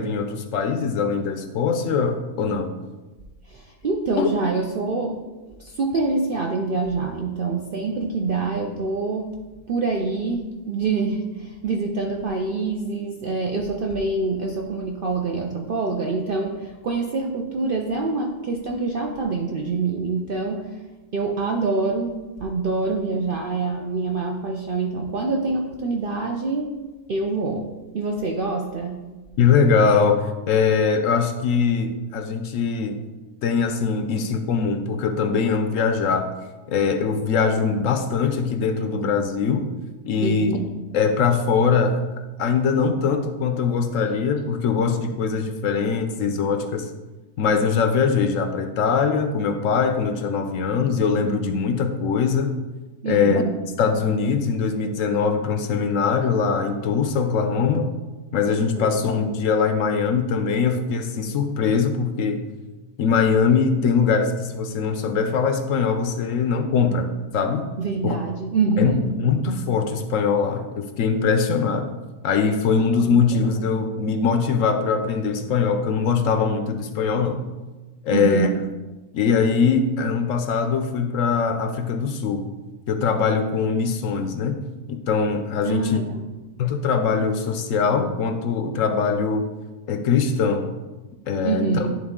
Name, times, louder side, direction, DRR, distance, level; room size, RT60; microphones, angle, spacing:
voice 1, 0.0-2.7 4.2-4.3 29.4-33.0 33.4-36.3 36.7-39.7 40.0-40.6 40.9-42.0 42.4-46.9 47.4-52.5 53.1-53.4 53.8-57.9 58.3-62.4 63.0-67.7 68.0-68.2 68.8-68.9 69.2-71.9 72.2-77.5 78.0-78.5 79.1-82.5 82.9-84.6 84.9-86.0 86.6-89.5 89.9-90.7 91.3-91.9, left 5 dB, 70° left, 7 dB, 0.9 m, -22 dB
voice 2, 3.5-5.2 5.6-9.4 9.7-20.8 21.1-26.7 27.1-29.1 40.2-40.7 53.0-53.6 58.8-59.0 67.8-69.1 73.0-73.2 78.1-78.6 85.6-86.4 91.4-91.9, right 3 dB, 60° right, 1 dB, 0.5 m, -26 dB
10.5 x 3.8 x 3.6 m, 1.2 s
omnidirectional pair, 1.5 m